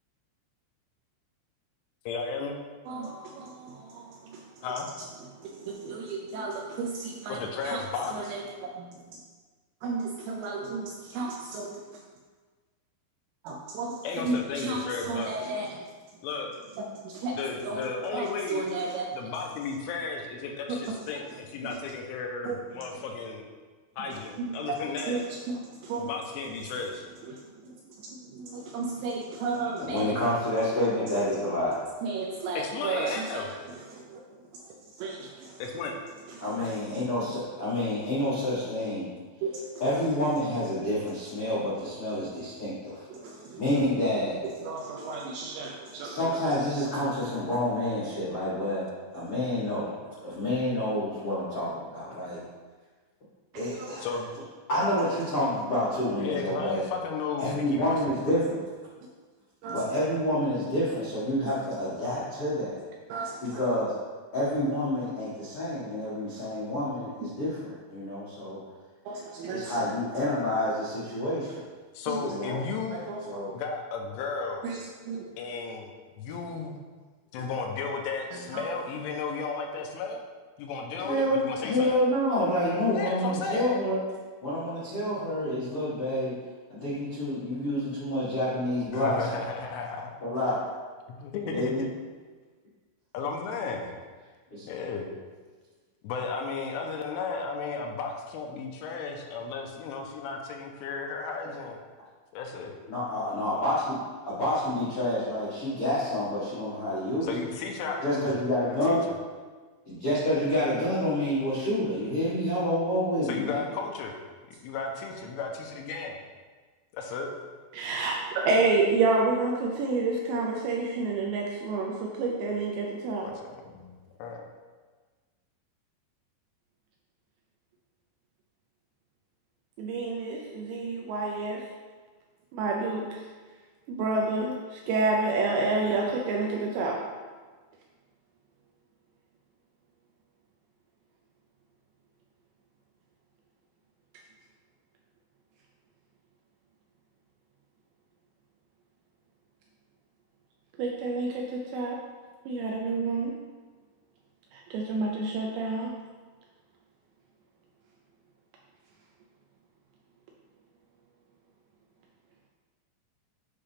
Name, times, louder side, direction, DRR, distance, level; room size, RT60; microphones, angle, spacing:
voice 1, 2.1-2.5 4.6-4.9 7.3-8.2 14.0-15.3 16.2-16.5 17.4-18.6 19.2-23.5 24.0-25.2 26.0-27.1 32.6-33.5 35.6-35.9 54.0-54.3 56.2-58.0 71.9-73.0 73.5-74.7 75.4-75.9 76.2-76.8 77.3-80.2 80.6-82.0 82.9-83.7 88.9-90.1 91.2-91.7 93.1-93.9 94.7-95.1 96.0-101.8 102.3-102.8 107.2-108.4 108.7-109.0 113.2-114.2 114.6-116.2 116.9-117.3 123.2-123.3 123.7-123.9 124.2-124.4, left 5 dB, 85° left, 2 dB, 3.2 m, -34 dB
voice 2, 2.9-4.7 5.2-9.2 9.8-11.7 13.4-14.0 14.2-15.9 16.8-17.4 17.6-17.9 18.1-19.3 20.7-21.0 21.3-21.9 22.4-23.1 24.1-26.1 26.7-26.8 27.2-30.2 31.6-31.7 32.0-35.7 36.3-36.7 39.4-39.9 43.1-43.8 44.6-46.4 53.5-54.1 54.8-55.1 59.6-59.8 63.1-63.6 69.1-69.8 72.1-72.3 72.9-73.2 74.6-75.3 76.3-76.5 77.4-77.5 78.3-78.7 117.7-123.3 129.8-131.7 132.5-133.2 133.9-137.0 150.8-152.0 152.5-153.4 154.5-155.9, right 3 dB, 80° right, 0 dB, 2.6 m, -31 dB
voice 3, 29.8-31.7 36.4-39.1 39.8-43.1 43.6-44.4 46.0-48.9 49.1-49.9 50.2-52.4 53.5-54.1 54.7-56.8 57.4-58.6 59.6-62.8 63.4-63.9 64.3-68.6 69.5-71.6 72.2-72.6 73.3-73.5 81.0-84.0 84.4-86.3 86.7-89.4 90.2-90.6 91.4-91.8 94.5-94.7 102.9-104.0 104.2-107.5 108.0-109.0 109.8-113.7, left 1 dB, 70° left, -11 dB, 1.3 m, -28 dB
8.7 x 5.4 x 3.4 m, 1.4 s
omnidirectional pair, 5.7 m